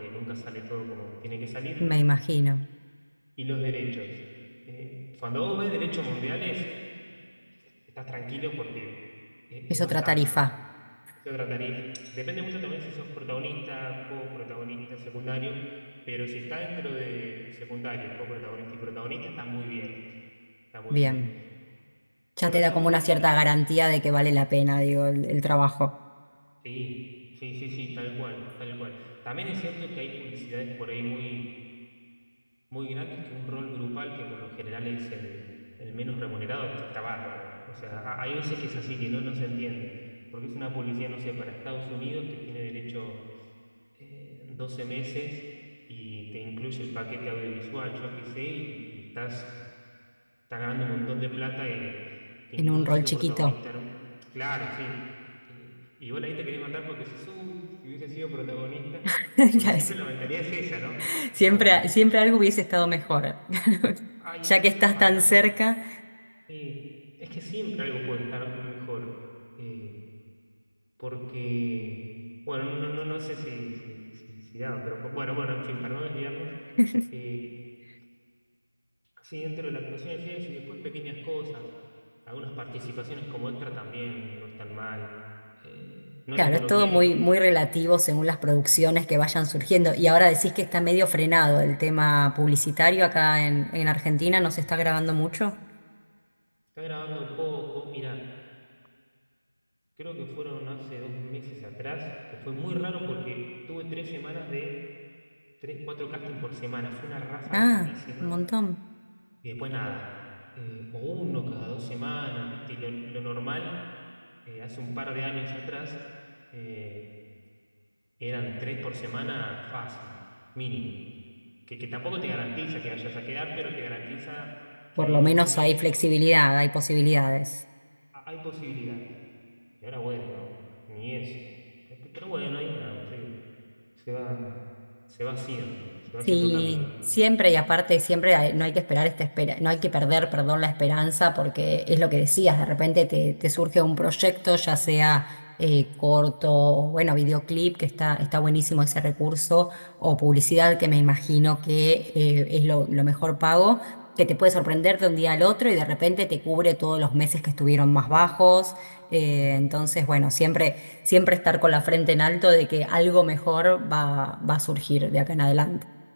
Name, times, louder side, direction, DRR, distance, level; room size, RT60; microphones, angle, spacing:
voice 1, 0.0-1.8 3.4-4.2 4.7-6.7 7.9-8.9 9.5-10.4 11.2-15.6 16.1-19.9 20.7-21.2 22.4-23.2 26.6-27.0 27.3-31.5 32.7-35.5 35.8-39.9 40.3-43.2 44.0-45.4 45.9-49.6 50.5-52.0 52.5-53.9 54.3-55.1 55.5-55.7 56.0-59.1 59.6-61.0 61.5-61.8 64.2-65.4 66.5-66.9 67.2-69.1 69.6-70.0 71.0-72.0 72.5-76.5 77.1-77.4 79.2-81.7 82.3-85.1 85.6-87.0 96.8-98.3 100.0-104.8 105.6-108.3 109.4-110.1 110.5-113.8 114.4-116.0 116.5-117.1 118.2-120.1 120.5-121.0 121.7-124.6 125.0-126.1 128.1-129.1 129.8-130.5 130.9-131.5 131.9-133.4 134.1-134.5 135.1-136.9, equal, 50° right, -4 dB, 4.9 m, -35 dB
voice 2, 1.8-2.7 9.7-10.5 20.9-21.3 22.4-25.9 52.6-53.5 59.0-59.8 61.0-64.0 64.4-66.0 76.8-77.1 86.4-95.6 107.5-107.9 108.2-108.8 125.0-127.6 136.3-165.9, left 1 dB, 70° left, 20 dB, 0.4 m, -22 dB
18.5 x 18.0 x 7.9 m, 2.1 s
figure-of-eight pair, 175°, 0 cm